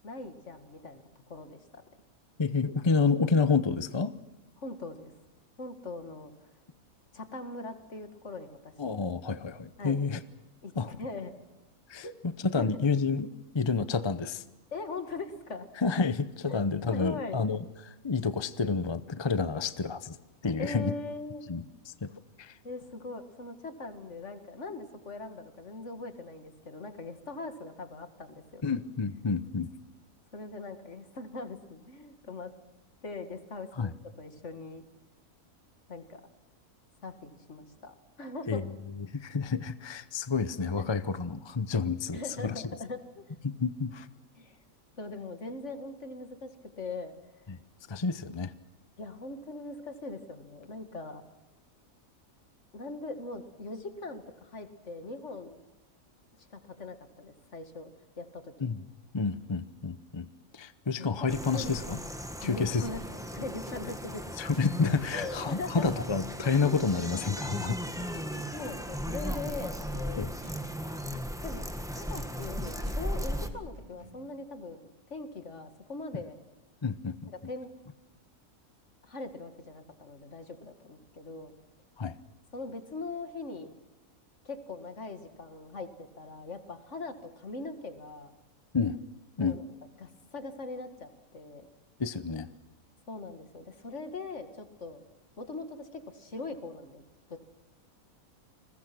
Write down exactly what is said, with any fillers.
ないじゃんみたいなところでしたね。えー、沖縄の沖縄本島ですか？本島です。本島の北谷村っていうところに私、ああ、はいはいはい。はい、えー、行っあ、て、チャタンに友人いるのチャタンです。え、本当ですか？はい、チャタンで多分、すごい。あの、いいとこ知ってるのは彼らなら知ってるはずっていうふうにえ思うんですけど。ー、えーすごい。そのチャタンでなんか、なんでそこを選んだのか全然覚えてないんですけど、なんかゲストハウスが多分あったんですよ。うんうんうんうん。それでなんかゲストハウスに泊まって、ゲストハウスはい。の人と一緒になんかサーフィンしました。えーすごいですね。若い頃の情熱、素晴らしいです。そう、でも全然本当に難しくて、ね、難しいですよね。いや、本当に難しいですよね。なんか、なんでもうよじかんとか入ってにほんしか立てなかったです、最初やった時。うん。うんうんうんうん。よじかん入りっぱなしですか？休憩せず。入りっぱなし、入りっぱなしです。それ、は肌とか大変なことになりませんか？そう、それで、え、でも朝っていうよりは、そのよじかんの時はそんなに多分天気がそこまで、うんうんうん。なんか天晴れてるわけじゃなかったので大丈夫だったんですけど、はい。その別の日に結構長い時間入ってたら、やっぱ肌と髪の毛がうん。うもうなんん。かガッサガサになっちゃって、ですよね。そうなんですよ。で、それでちょっと、もともと私結構白い方なんで、ど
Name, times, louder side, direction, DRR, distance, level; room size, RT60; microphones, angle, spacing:
voice 1, 0.0-1.8 4.6-5.1 5.6-6.3 7.1-9.0 9.8-10.0 10.6-11.3 12.0-12.2 12.5-12.7 14.7-15.7 16.5-16.6 16.9-17.4 20.6-21.4 22.6-28.6 30.3-32.5 33.0-34.8 35.9-36.2 37.0-38.6 40.8-40.9 42.1-43.2 44.4-44.6 45.0-46.5 46.8-47.5 49.0-51.2 52.7-55.6 56.5-57.9 58.2-58.5 61.0-61.1 61.5-61.7 62.4-63.0 63.3-64.2 65.1-66.1 68.5-70.2 71.4-76.4 77.4-77.7 79.0-81.5 82.5-83.7 84.4-88.4 89.4-89.6 90.0-91.7 93.1-95.0 95.4-97.0 97.3-97.4, left 3 dB, 55° left, 7 dB, 2.4 m, -41 dB
voice 2, 2.4-4.1 8.8-10.2 10.8-10.9 11.9-13.3 13.5-14.4 15.8-20.2 20.4-20.9 21.5-21.6 22.0-22.1 22.4-22.6 28.6-29.7 33.8-33.9 38.5-38.7 39.0-42.5 43.6-44.1 47.5-47.6 47.9-48.5 58.6-58.8 59.1-60.3 60.5-62.0 62.4-62.9 64.4-67.8 70.2-70.3 76.8-77.3 82.0-82.2 88.7-89.0 89.4-89.6 92.0-92.5, left 4 dB, 25° left, 13 dB, 0.6 m, -29 dB
sound 1, 61.3-73.5, equal, ahead, 1.5 m, -37 dB
sound 2, 62.5-74.3, right 2 dB, 35° right, 3.1 m, -53 dB
29.0 x 21.0 x 6.2 m, 1.1 s
omnidirectional pair, 1.5 m